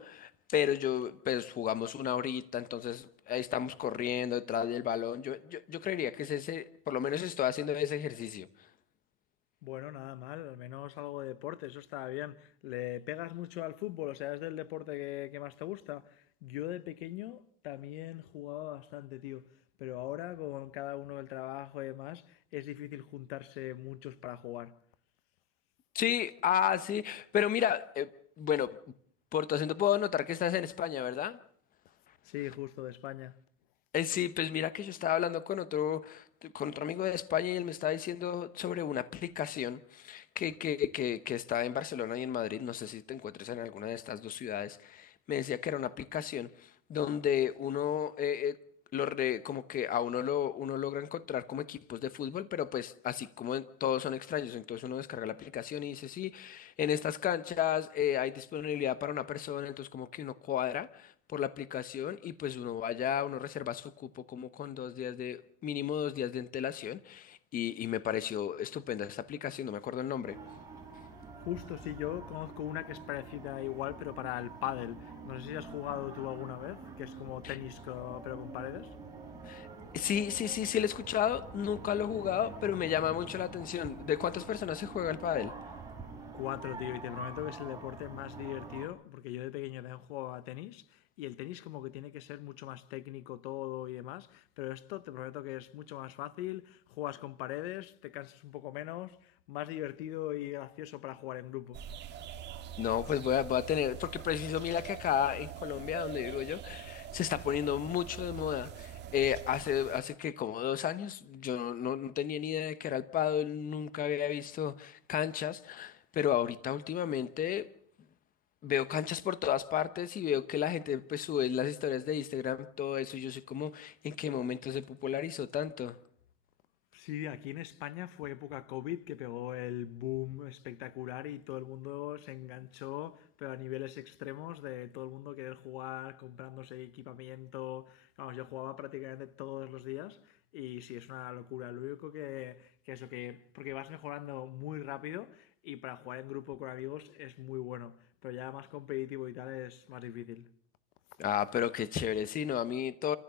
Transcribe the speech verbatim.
pero yo, pues jugamos una horita, entonces ahí estamos corriendo detrás del balón. Yo, yo, yo creería que es ese, por lo menos estoy haciendo ese ejercicio. Bueno, nada mal, al menos algo de deporte, eso está bien. ¿Le pegas mucho al fútbol? O sea, ¿es del deporte que, que más te gusta? Yo de pequeño también jugaba bastante, tío. Pero ahora con cada uno del trabajo y demás, es difícil juntarse muchos para jugar. Sí, ah, sí, pero mira, eh, bueno, por tu acento puedo notar que estás en España, ¿verdad? Sí, justo de España. Eh, sí, pues mira que yo estaba hablando con otro, con otro amigo de España y él me estaba diciendo sobre una aplicación que, que, que, que está en Barcelona y en Madrid, no sé si te encuentres en alguna de estas dos ciudades, me decía que era una aplicación donde uno, eh, eh, lo re- como que a uno lo uno logra encontrar como equipos de fútbol, pero pues así como en- todos son extraños, entonces uno descarga la aplicación y dice, sí, en estas canchas eh, hay disponibilidad para una persona, entonces como que uno cuadra por la aplicación y pues uno vaya, uno reserva su cupo como con dos días de, mínimo dos días de antelación y, y me pareció estupenda esta aplicación, no me acuerdo el nombre. Justo, sí, yo conozco una que es parecida igual, pero para el pádel. No sé si has jugado tú alguna vez, que es como tenis co- pero con paredes. Sí, sí, sí, sí lo he escuchado, nunca lo he jugado, pero me llama mucho la atención. ¿De cuántas personas se juega el pádel? Cuatro, tío, y te prometo que es el deporte más divertido, porque yo de pequeño también jugaba a tenis, y el tenis como que tiene que ser mucho más técnico todo y demás, pero esto te prometo que es mucho más fácil, juegas con paredes, te cansas un poco menos, más divertido y gracioso para jugar en grupo. No, pues voy a, voy a tener, porque preciso, mira que acá en Colombia, donde vivo yo, se está poniendo mucho de moda. Eh, hace, hace que como dos años yo no, no- no tenía ni idea de que era el pádel, nunca había visto canchas, pero ahorita últimamente veo canchas por todas partes y veo que la gente pues sube las historias de Instagram, todo eso, y yo sé como en qué momento se popularizó tanto. Sí, aquí en España fue época COVID que pegó el boom espectacular y todo el mundo se enganchó, pero a niveles extremos de todo el mundo querer jugar, comprándose equipamiento. Vamos, yo jugaba prácticamente todos los días y sí, es una locura. Lo único que, que eso, que porque vas mejorando muy rápido y para jugar en grupo con amigos es muy bueno, pero ya más competitivo y tal es más difícil. Ah, pero qué chévere, sí, no, a mí todo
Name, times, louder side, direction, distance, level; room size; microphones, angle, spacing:
voice 1, 0.0-8.5 25.9-28.1 28.4-28.7 29.3-31.4 33.9-48.6 48.9-70.4 77.4-77.6 79.5-79.7 79.9-85.5 102.8-117.7 118.6-126.0 151.2-153.2, left 10 dB, 30° left, 0.9 m, -33 dB
voice 2, 9.6-19.5 19.8-24.8 32.2-33.4 71.4-79.0 86.3-101.8 126.9-150.5, left 15 dB, 80° left, 1.0 m, -40 dB
sound 1, 70.2-88.9, right 4 dB, 10° right, 5.1 m, -46 dB
sound 2, 101.7-110.0, right 9 dB, 35° right, 1.9 m, -44 dB
27.5 x 14.0 x 6.9 m
supercardioid pair, 135°, 29 cm